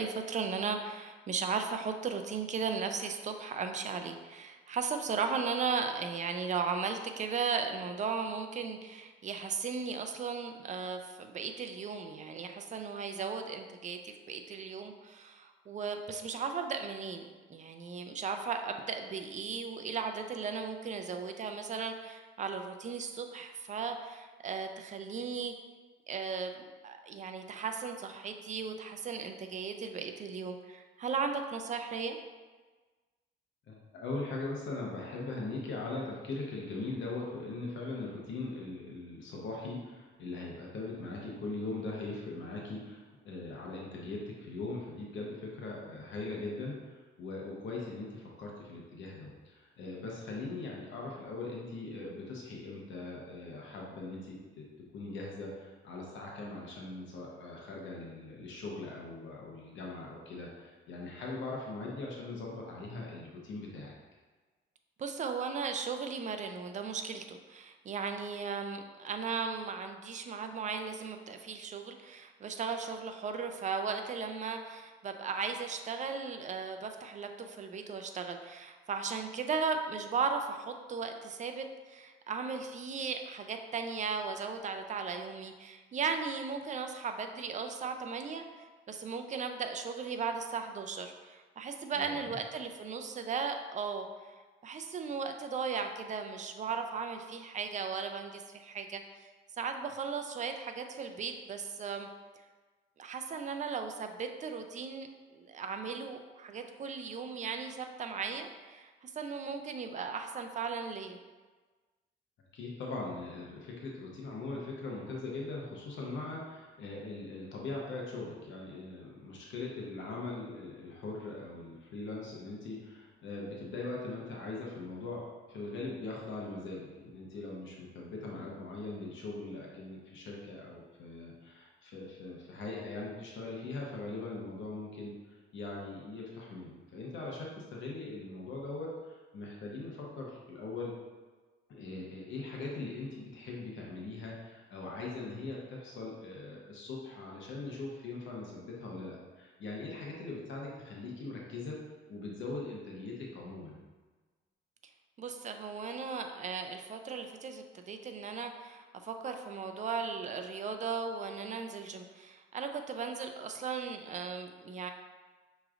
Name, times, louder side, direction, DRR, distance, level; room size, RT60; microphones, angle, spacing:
voice 1, 0.0-25.5 26.1-32.2 65.0-88.4 88.9-94.3 94.6-99.3 99.6-102.1 103.0-111.2 155.2-164.9, right 5 dB, 40° right, 6 dB, 0.5 m, -36 dB
voice 2, 33.7-54.6 54.9-63.9 91.9-92.4 112.5-140.9 141.7-151.8 152.1-153.8, left 3 dB, 70° left, -2 dB, 0.9 m, -41 dB
5.9 x 3.1 x 2.4 m, 1.3 s
cardioid pair, 90°, 20 cm